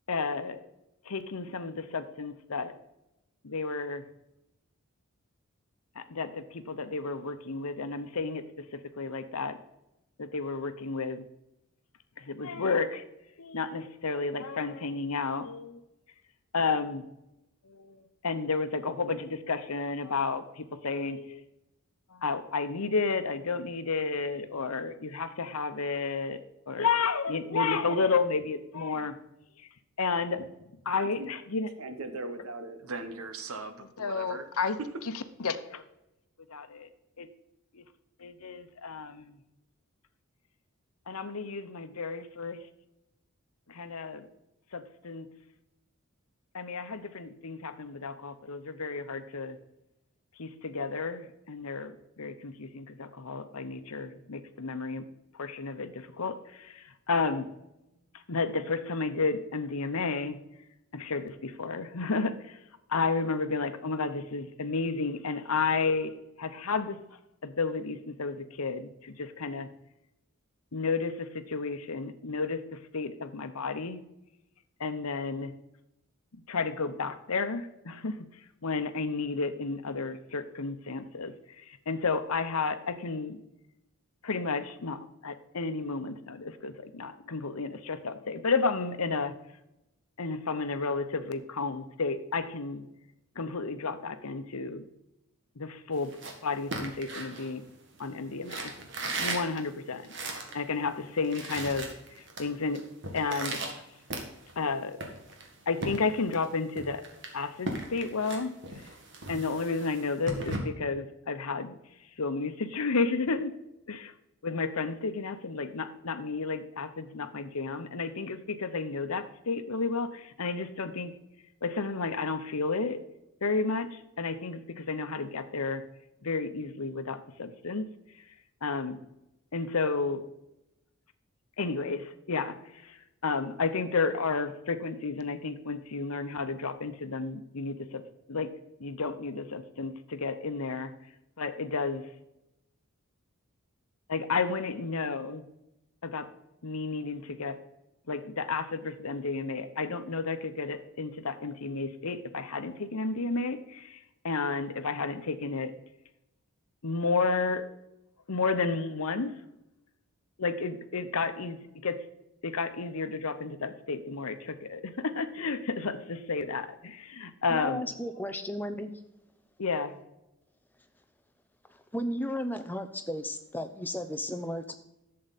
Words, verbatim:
uh, taking some of the substance that they were, that the people that they were working with, and I'm saying it specifically like that, that they were working with, because it was work, not necessarily like friends hanging out. Um, and there was like a whole bunch of discussion about people saying, I, I need it, I don't need it, or you have to have it, or maybe it's a little, maybe it's more. And I, you know. And did there without it. Vendor, sub, so whatever. I think you can get without it. It, it, it is, um, and I'm going to use my very first kind of substance. I mean, I had different things happen with alcohol, but those are very hard to piece together, and they're very confusing because alcohol by nature makes the memory portion of it difficult. Um, but the first time I did M D M A, I've shared this before, I remember being like, oh my God, this is amazing. And I have had this ability since I was a kid to just kind of notice a situation, notice the state of my body, and then try to go back there when I need it in other circumstances. And so I had, I can pretty much, not at any moment's notice, because like not completely in a stressed out state, but if I'm in a, and if I'm in a relatively calm state, I can completely drop back into the full body sensation of being on M D M A, one hundred percent. I can have the same kind of things, and, and uh, I think I can drop into the acid state well, and the only reason I know this is because I've had so many situations with my friends taking acid, like not not me, like acid's not my jam, and I think it's because I know that state really well, and I just don't think, like sometimes like I don't feel it very much, and I think it's because I know how to get there very easily without the substance, um, and so, anyways, yeah. Um, I think there are frequencies, and I think once you learn how to drop into them, you need the sub like you don't need the substance to get in there, but it does. Like I wouldn't know about me needing to get like the acid versus M D M A. I don't know that I could get it into that M D M A state if I hadn't taken M D M A, and if I hadn't taken it more more than once. Like it, it got easy. It gets. It got easier to drop into that state the more I took it. Let's just say that. Um, Can I ask you a question, Wendy? Yeah. When you were in that heart space that you said is similar to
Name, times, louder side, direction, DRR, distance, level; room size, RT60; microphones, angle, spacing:
voice 1, 0.1-0.6 1.1-2.7 3.4-4.0 6.0-8.4 9.0-9.6 10.2-11.3 12.2-13.0 13.4-15.8 16.5-17.0 17.6-21.4 22.1-26.4 26.7-29.2 30.0-30.5 30.8-31.7 34.0-34.8 35.1-35.8 36.5-36.9 37.2-37.3 37.7-37.8 38.2-39.4 41.1-42.6 43.7-44.3 44.7-45.3 46.5-49.6 50.4-55.0 55.3-57.5 58.3-60.4 60.9-62.6 62.9-67.0 67.4-69.7 70.7-74.0 74.8-75.5 76.3-78.3 78.6-83.4 84.2-89.3 90.2-92.8 93.4-94.8 95.6-97.6 98.0-98.7 99.1-100.1 100.5-101.9 102.4-102.8 103.1-103.6 104.6-105.0 105.7-107.1 107.3-108.5 109.3-111.8 112.2-113.6 113.9-114.1 114.4-121.1 121.6-123.0 123.4-125.8 126.2-127.9 128.6-129.0 129.5-130.3 131.6-138.0 138.3-140.9 141.4-142.1 144.1-145.4 146.0-146.3 146.6-147.6 148.1-155.7 156.8-157.7 158.3-159.5 160.4-162.1 162.4-167.8 169.6-170.0, left 4 dB, 85° left, 10 dB, 0.9 m, -32 dB
voice 2, 30.9-31.3 31.8-34.5 34.8-34.9, right 3 dB, 80° right, 9 dB, 1.1 m, -39 dB
sound 1, 96.0-98.0 98.4-100.6 100.9-101.0 101.2-102.4 102.7-104.6 105.0-106.5 106.8-110.6, right 2 dB, 55° right, 1.8 m, -37 dB
voice 3, 167.5-168.9 171.9-174.7, equal, 10° left, 7 dB, 0.7 m, -34 dB
11.5 x 7.7 x 4.2 m, 0.88 s
head